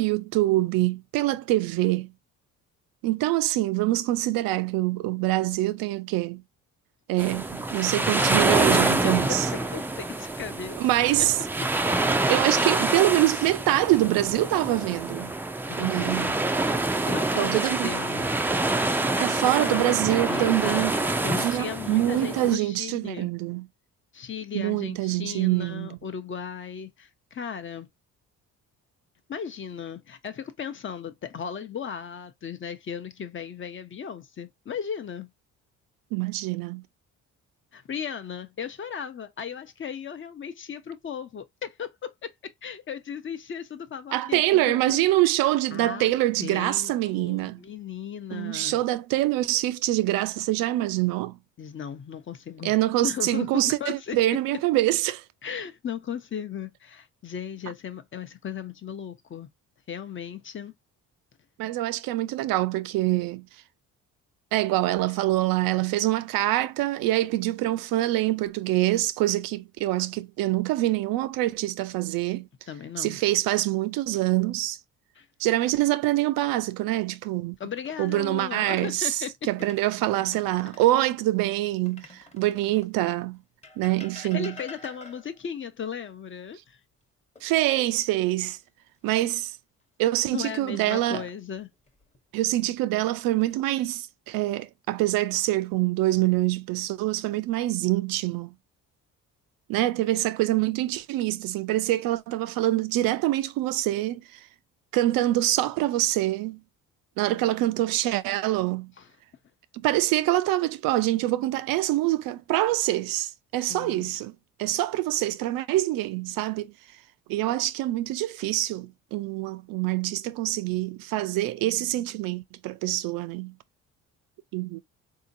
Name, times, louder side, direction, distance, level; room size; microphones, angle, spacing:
voice 1, 0.0-2.1 3.0-6.4 7.1-9.5 10.8-11.3 12.3-15.3 15.8-16.3 17.4-17.9 18.9-21.0 21.4-23.6 24.5-25.9 36.1-36.8 44.1-47.6 48.3-51.4 52.6-55.2 61.6-63.4 64.5-72.5 73.0-74.8 75.4-77.5 78.0-83.4 83.8-84.5 87.4-88.6 89.0-89.6 90.0-91.2 92.3-98.5 99.7-104.4 104.9-106.6 107.2-108.9 109.8-114.3 114.6-116.7 117.3-123.5 124.5-124.8, right 16 dB, 90° right, 0.5 m, -25 dB
sound 1, 7.2-22.6, right 2 dB, 5° right, 0.3 m, -26 dB
voice 2, 8.9-10.8 11.2-11.3 11.6-11.7 15.7-16.4 17.0-18.3 19.2-19.3 19.6-20.0 20.3-23.3 24.1-27.9 29.3-35.3 37.7-45.0 45.7-46.1 46.4-48.8 51.6-52.7 53.0-54.4 55.4-59.5 59.9-60.7 72.7-73.2 75.2-75.3 77.6-79.3 84.2-86.8 90.3-91.7 109.0-109.1 113.7-114.1, left 7 dB, 35° left, 0.6 m, -36 dB
sound 2, 77.8-79.0 79.4-81.0 81.9-83.0 83.6-85.4 87.4-88.0 88.4-88.7 91.6-92.2 92.9-93.5, left 2 dB, 20° left, 0.9 m, -49 dB
3.7 x 2.8 x 2.6 m
cardioid pair, 95°, 33 cm